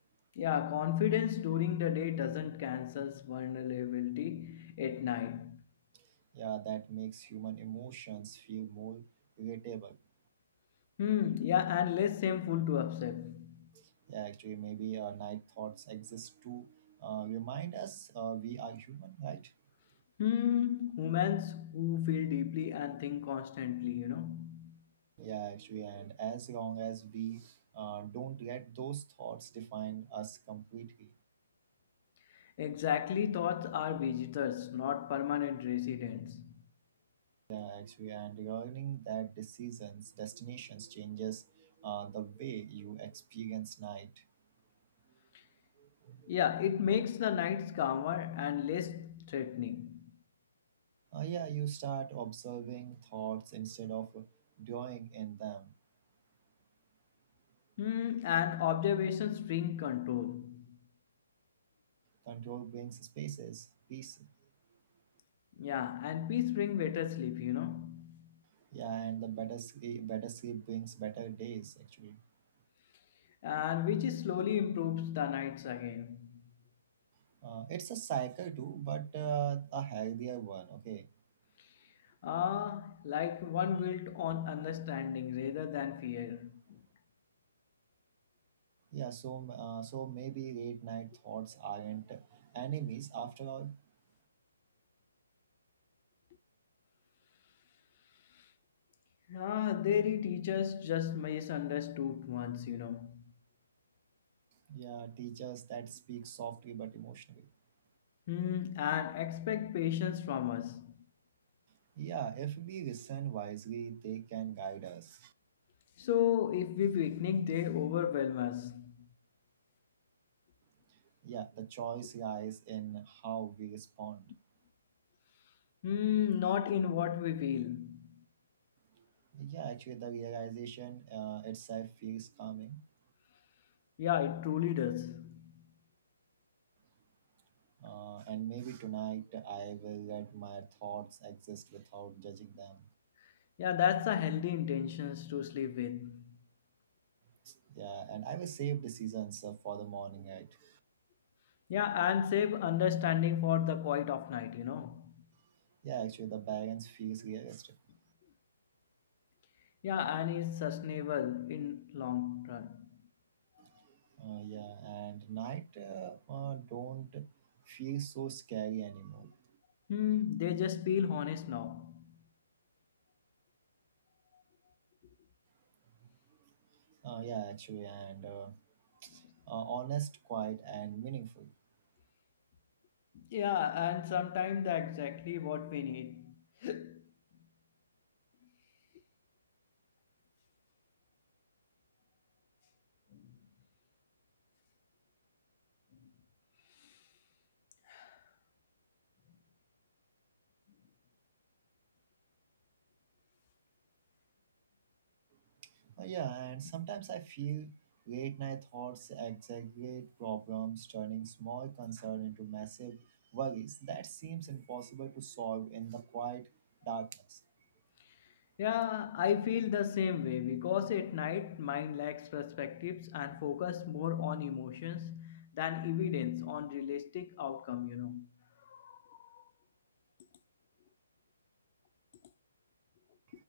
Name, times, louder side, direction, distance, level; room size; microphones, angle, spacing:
voice 1, 0.4-5.6 11.0-13.7 20.2-24.8 32.6-36.5 46.3-50.1 57.8-60.8 65.6-68.3 73.4-76.4 82.2-86.8 99.3-103.2 108.3-110.9 116.0-118.9 125.8-128.1 134.0-135.6 143.6-146.2 151.7-155.1 159.8-162.9 169.9-172.2 183.3-186.3 186.6-187.0 193.1-193.2 197.9-198.2 218.6-228.3 228.6-229.4, left 10 dB, 35° left, 0.3 m, -33 dB
voice 2, 5.9-9.1 9.4-10.0 13.7-19.5 25.2-31.1 37.5-44.2 45.8-46.3 51.1-54.3 54.6-55.7 62.3-64.3 64.7-64.8 68.7-72.2 77.4-81.1 88.9-93.7 104.7-107.5 112.0-115.3 120.9-124.3 129.0-132.8 137.8-142.9 147.5-150.8 155.8-157.8 163.6-167.3 167.7-169.4 177.0-178.6 179.0-181.5 205.6-205.7 206.0-207.7 208.1-213.0 213.3-216.5 216.8-217.4, right 10 dB, 30° right, 0.5 m, -40 dB
4.7 x 2.1 x 3.9 m
figure-of-eight pair, 140°, 0 cm